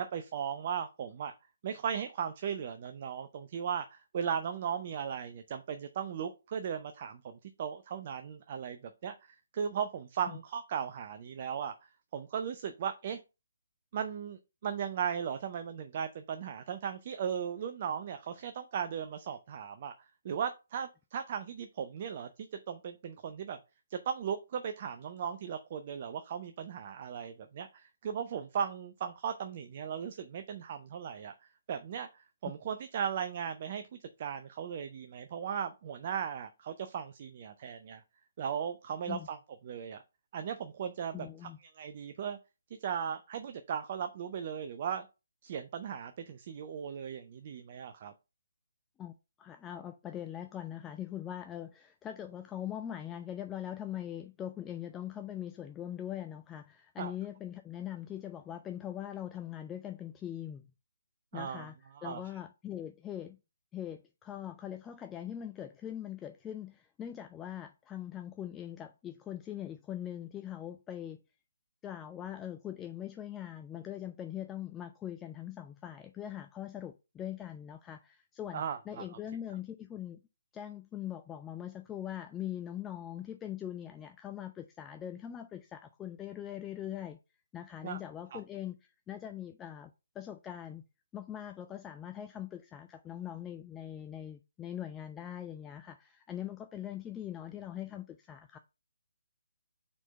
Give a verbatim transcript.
ถ้าไปฟ้องว่าผมอะไม่ค่อยให้ความช่วยเหลือน้องๆตรงที่ว่าเวลาน้องๆมีอะไรเนี่ยจำเป็นจะต้องลุกเพื่อเดินมาถามผมที่โต๊ะเท่านั้นอะไรแบบเนี้ยคือพอผมฟังอืมข้อกล่าวหานี้แล้วอะผมก็รู้สึกว่าเอ๊ะมันมันยังไงเหรอทำไมมันถึงกลายเป็นปัญหาทั้งๆที่เออรุ่นน้องเนี่ยเขาแค่ต้องการเดินมาสอบถามอะหรือว่าถ้าถ้าทางที่ดีผมเนี่ยเหรอที่จะต้องเป็นเป็นคนที่แบบจะต้องลุกเพื่อไปถามน้องๆทีละคนเลยเหรอว่าเขามีปัญหาอะไรแบบเนี้ย คือพอผมฟังฟังข้อตำหนิเนี้ยเรารู้สึกไม่เป็นธรรมเท่าไรอะแบบเนี้ยผมควรที่จะรายงานไปให้ผู้จัดการเขาเลยดีไหมเพราะว่าหัวหน้าอะเขาจะฟัง Senior แทนไงแล้วเขาไม่รับฟังอืมผมเลยอะอันเนี้ยผมควรจะแบบอืม ทำยังไงดีเพื่อที่จะให้ผู้จัดการเขารับรู้ไปเลยหรือว่าเขียนปัญหาไปถึง ซี อี โอ เลยอย่างงี้ดีไหมอะครับอ๋อค่ะเอาเอาประเด็นแรกก่อนนะคะที่คุณว่าเออถ้าเกิดว่าเขามอบหมายงานกันเรียบร้อยแล้วทำไมตัวคุณเองจะต้องเข้าไปมีส่วนร่วมด้วยอะเนาะค่ะอันนี้ครับเป็นคำแนะนำที่จะบอกว่าเป็นเพราะว่าเราทำงานด้วยกันเป็นทีมอ๋อนะคะแล้วก็ครับเหตุเหตุเหตุข้อเขาเรียกข้อขัดแย้งที่มันเกิดขึ้นมันเกิดขึ้นเนื่องจากว่าทางทางคุณเองกับอีกคน Senior อีกคนหนึ่งที่เขาไปกล่าวว่าเออคุณเองไม่ช่วยงานมันก็เลยจำเป็นที่จะต้องมาคุยกันทั้งสองฝ่ายเพื่อหาข้อสรุปด้วยกันเนาะค่ะ ส่วนอาในอีกอาโอเคเรื่องหนึ่งครับที่คุณแจ้งคุณบอกบอกมาเมื่อสักครู่ว่ามีน้องๆที่เป็น Junior เนี่ยเข้ามาปรึกษาเดินเข้ามาปรึกษาคุณเรื่อยๆเรื่อยๆนะคะเนื่อาองจากว่าครับคุณเองน่าจะมีอ่าประสบการณ์มากๆแล้วก็สามารถให้คำปรึกษากับน้องๆในในในในหน่วยงานได้อย่างเงี้ยค่ะอันนี้มันก็เป็นเรื่องที่ดีเนาะที่เราให้คำปรึกษาเขา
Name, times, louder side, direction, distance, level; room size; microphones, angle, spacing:
voice 1, 0.0-1.3 1.6-9.2 9.5-13.2 13.9-19.9 20.2-23.6 23.9-31.3 31.7-38.0 38.4-39.4 39.6-40.0 40.3-41.3 41.7-42.4 42.8-45.1 45.4-48.1 57.0-57.1 61.3-61.7 62.0-62.2 78.5-79.1 87.8-88.0 88.3-88.4, right 8 dB, 40° right, 0.5 m, -37 dB
voice 2, 41.1-41.6 49.0-60.6 61.3-63.4 63.7-71.2 71.8-80.2 80.5-87.2 87.5-90.8 91.1-98.6, left 11 dB, 15° left, 0.4 m, -42 dB
4.5 x 4.3 x 5.3 m
figure-of-eight pair, 140°, 0 cm